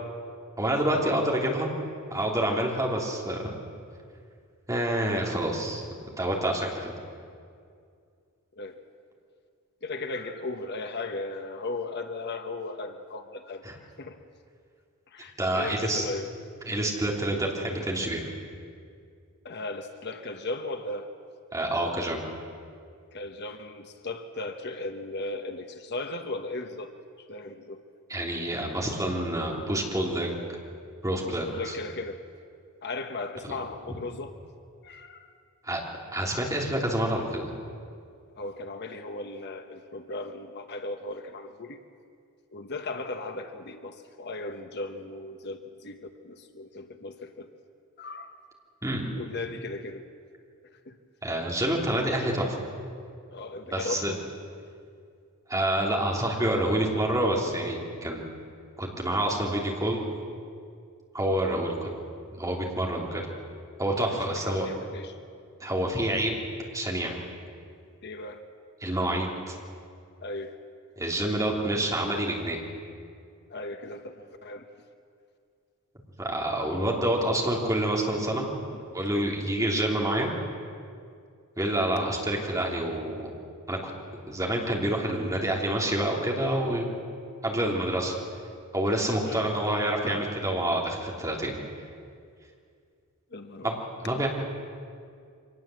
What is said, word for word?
هو انا دلوقتي اقدر اجيبها، اقدر اعملها، بس آه خلاص اتعودت على شكل كده. إيه. كده كده جيت اوفر اي حاجه، هو انا هو انا هو انا. انت ايه عايش الس- تمام. ايه السبليت اللي انت بتحب تمشي بيه؟ آه السبلات كالجيم ولا اه آه، كجيم. كالجيم سبلات الاكسرسايزز ولا ايه بالظبط؟ مش فاهم بالظبط. يعني آه، مثلا بوش بول ليج، برو بوش بول ليج سبليت. كده كده. عارف ما تسمع عن محمود رزق؟ انا سمعت اسمه ده كذا مره قبل كده. هو كان عامل لي هو ال- البروجرام اللي معايا دوت، هو اللي كان عامله لي. ونزلت عامة عندك في مدينة نصر في ايرون جيم، ونزلت في زي فتنس، ونزلت في ماستر فيت، امم والنادي كده كده. آه، الجيم بتاع نادي اهلي تحفه. اه انت كده بس اصلا. آه لا، صاحبي وراهولي في مره، بس يعني كان كنت معاه اصلا فيديو كول. هو وراهولي كنت هو بيتمرن وكده. هو تحفه، بس اشرح لي هو الانفورميشن. هو فيه عيب شنيع. ايه بقى؟ المواعيد. ايوه. الجيم دوت مش عملي بجنيه. ايوه كده انت فاهم. ف... والواد دوت اصلا كل مثلا سنه بقول له يجي الجيم معايا، بيقول لي لا لا هشترك في الاهلي. وانا كنت زمان كان بيروح النادي اهلي ماشي بقى وكده، وقبل المدرسه هو لسه مقتنع ان ايوه. هو هيعرف يعمل كده وهو داخل في الثلاثين. يا نهار ما ابيض. ما بيع-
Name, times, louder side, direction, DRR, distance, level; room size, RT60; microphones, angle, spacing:
voice 1, 0.6-1.7 2.1-3.4 4.7-5.8 6.2-6.9 13.6-13.8 15.4-16.1 16.6-18.3 21.5-22.2 28.1-30.4 31.0-31.7 35.6-35.8 36.1-37.5 48.8-49.1 51.2-52.6 53.6-54.1 55.5-58.2 58.8-60.0 61.1-61.9 62.3-63.2 63.8-64.7 65.6-66.4 66.7-67.2 68.8-69.6 71.0-72.6 76.2-78.5 78.9-80.3 81.6-83.2 83.7-83.9 84.3-86.9 87.4-88.1 88.7-91.6 93.6-94.3, right 1 dB, 15° right, -1 dB, 3.2 m, -27 dB
voice 2, 9.8-13.6 14.0-14.2 15.1-16.3 19.4-21.1 23.1-26.9 27.3-27.8 31.3-32.2 32.8-34.3 34.8-35.3 38.4-41.8 42.5-47.5 48.0-48.3 49.2-50.0 50.9-51.0 53.3-54.2 64.0-65.2 68.0-68.4 70.2-70.6 73.5-74.7 78.7-78.8 89.3-89.4 93.3-93.7, left 2 dB, 50° left, 7 dB, 1.1 m, -37 dB
24.5 x 19.0 x 7.8 m, 2.3 s
head